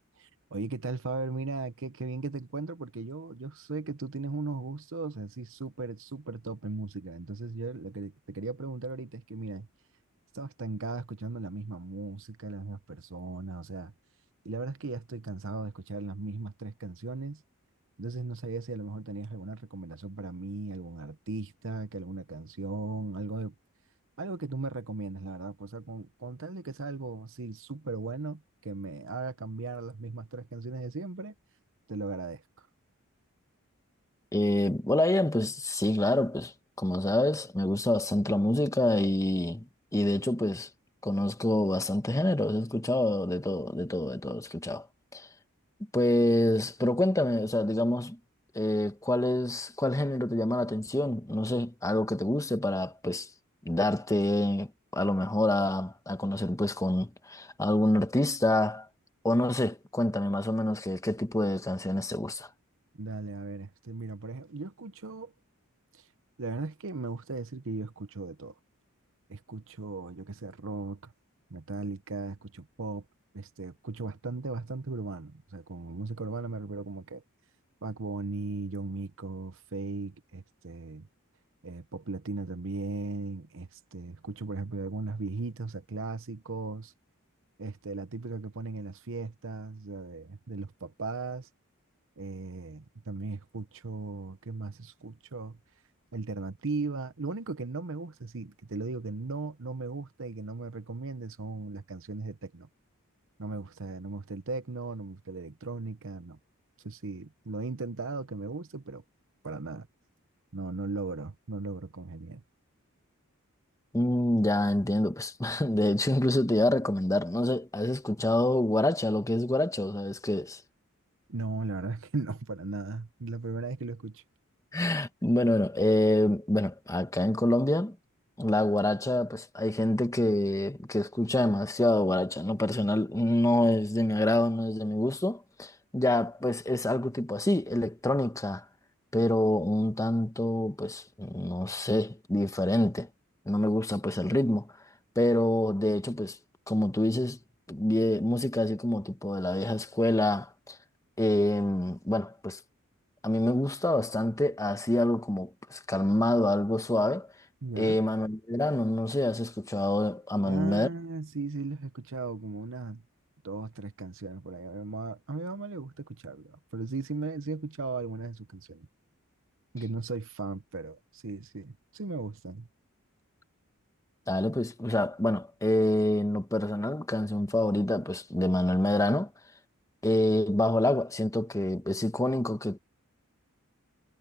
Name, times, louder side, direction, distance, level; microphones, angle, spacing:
voice 1, 0.2-9.7 10.3-13.9 14.4-17.4 18.0-23.5 24.2-31.3 31.9-32.7 63.0-65.3 65.9-66.1 66.4-68.5 69.3-71.1 71.5-73.0 73.3-77.2 77.8-81.0 81.6-86.9 87.6-91.5 92.2-95.6 96.1-102.7 103.4-106.4 106.8-109.0 109.4-109.9 110.5-112.4 121.3-124.2 157.6-158.0 160.4-163.0 163.4-168.9 169.7-172.7, right 3 dB, 65° right, 0.9 m, -37 dB
voice 2, 34.3-39.7 39.9-40.7 41.0-44.9 45.1-45.3 45.9-48.2 48.5-53.3 53.6-58.9 59.2-62.5 113.9-120.6 124.7-128.0 128.4-138.6 139.1-143.1 143.5-144.7 145.1-146.4 146.7-147.4 147.7-150.8 151.2-152.6 153.2-157.3 157.8-160.9 174.3-179.3 180.0-182.8, left 1 dB, 15° left, 1.2 m, -27 dB
head